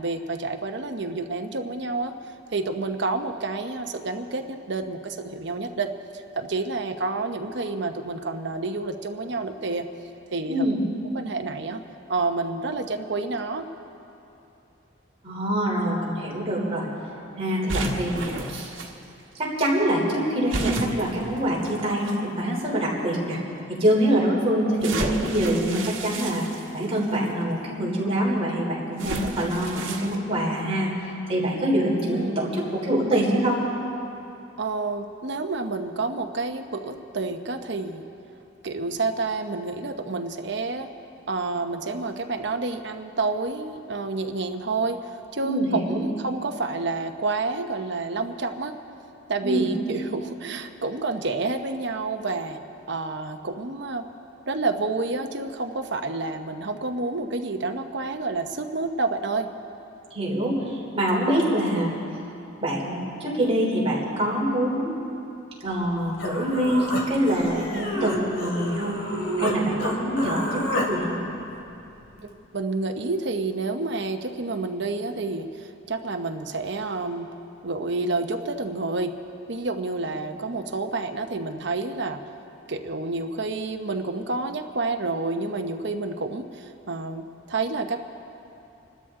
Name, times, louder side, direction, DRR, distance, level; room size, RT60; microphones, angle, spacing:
voice 1, 0.0-5.9 6.4-9.8 10.3-10.7 11.1-11.8 12.1-13.6 32.1-32.4 34.6-38.0 38.6-40.9 41.3-48.7 49.3-52.6 52.9-54.1 54.5-59.5 72.5-77.3 77.6-79.1 79.5-82.2 82.7-88.0, right 3 dB, 65° right, 6 dB, 0.9 m, -29 dB
voice 2, 10.5-10.8 15.2-16.9 17.4-18.7 19.3-23.4 23.7-26.4 26.7-30.9 31.3-33.6 45.4-46.0 49.4-49.7 60.1-62.0 62.6-64.9 65.6-69.0 69.4-71.2, right 1 dB, 30° right, -4 dB, 3.6 m, -25 dB
sound 1, 17.7-18.9 20.5-22.1 22.9-23.0 24.8-27.2 29.0-30.2, right 2 dB, 85° right, 1.5 m, -32 dB
Human voice, 65.8-65.9 66.2-69.5 69.8-70.9, left 1 dB, 80° left, 2.7 m, -29 dB
27.5 x 12.5 x 3.8 m, 2.8 s
head